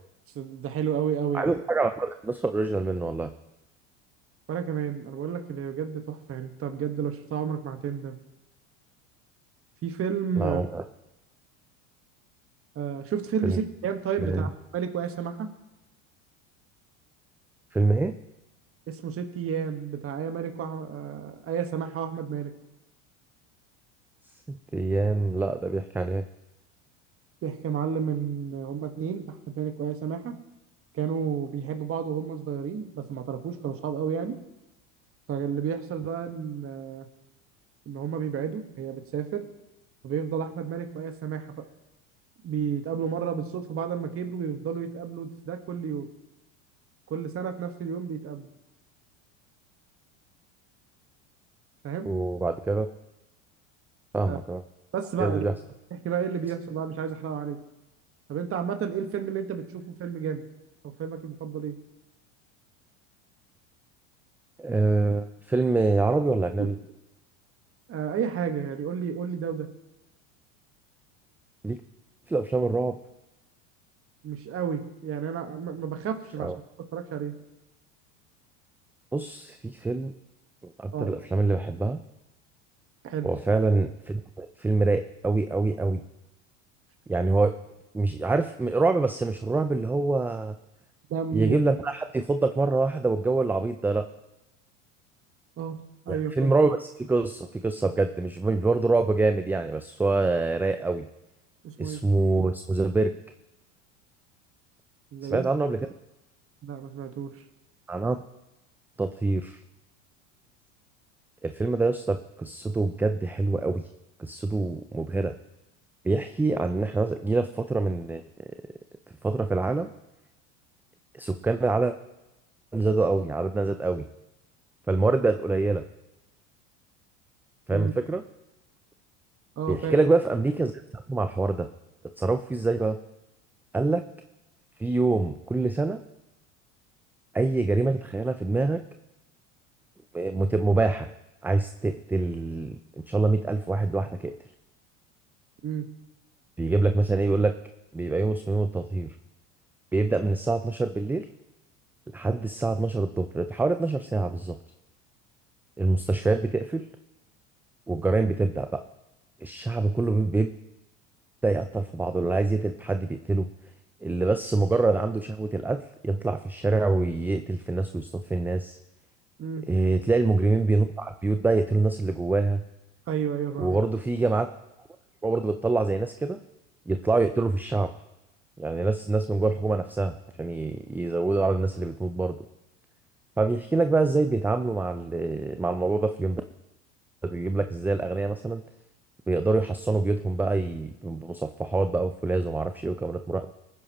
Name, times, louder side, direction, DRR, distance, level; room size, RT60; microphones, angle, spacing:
voice 1, 0.3-1.5 4.5-8.2 9.8-10.6 12.7-14.5 14.7-15.5 18.9-22.5 27.4-30.4 30.9-34.4 35.3-37.1 37.8-39.4 40.0-41.6 42.4-46.1 47.1-48.5 51.8-52.1 54.2-54.4 54.9-55.4 55.9-57.6 58.3-60.4 60.8-61.8 66.6-66.7 67.9-69.7 74.2-76.5 76.9-77.3 80.9-81.2 83.0-83.3 91.1-91.6 95.6-95.8 96.0-96.5 101.6-102.0 105.1-105.5 106.6-107.3 127.7-127.9 129.6-130.0 145.6-145.9 169.4-169.6 173.1-173.8, right 7 dB, 35° right, 7 dB, 1.5 m, -31 dB
voice 2, 1.3-3.3 10.4-10.8 13.4-13.6 14.2-14.4 17.7-18.1 24.5-26.2 52.1-52.9 54.1-54.6 55.2-55.5 64.6-66.7 71.6-71.8 72.3-73.0 76.4-76.6 79.1-80.1 80.6-82.0 83.2-86.0 87.1-87.5 87.9-90.5 91.3-94.1 96.1-101.1 101.8-103.1 105.3-105.8 107.9-108.2 109.0-109.6 111.4-113.9 114.2-115.3 116.0-118.2 119.2-119.9 121.1-121.9 122.7-124.0 124.9-125.8 127.7-128.2 129.7-131.7 132.2-133.0 133.7-134.0 134.8-136.0 137.3-138.8 140.1-141.1 141.4-144.4 146.6-147.5 147.9-149.1 149.9-151.3 152.1-154.6 155.8-156.8 157.9-158.8 159.4-160.5 161.4-163.5 164.0-168.8 169.7-172.6 173.6-174.5 175.2-176.4 176.9-177.9 178.6-182.4 183.4-186.4 187.2-188.6 189.3-193.5, right 3 dB, 5° right, 8 dB, 0.3 m, -25 dB
20.0 x 9.9 x 3.1 m, 0.96 s
hypercardioid pair, 90°, 38 cm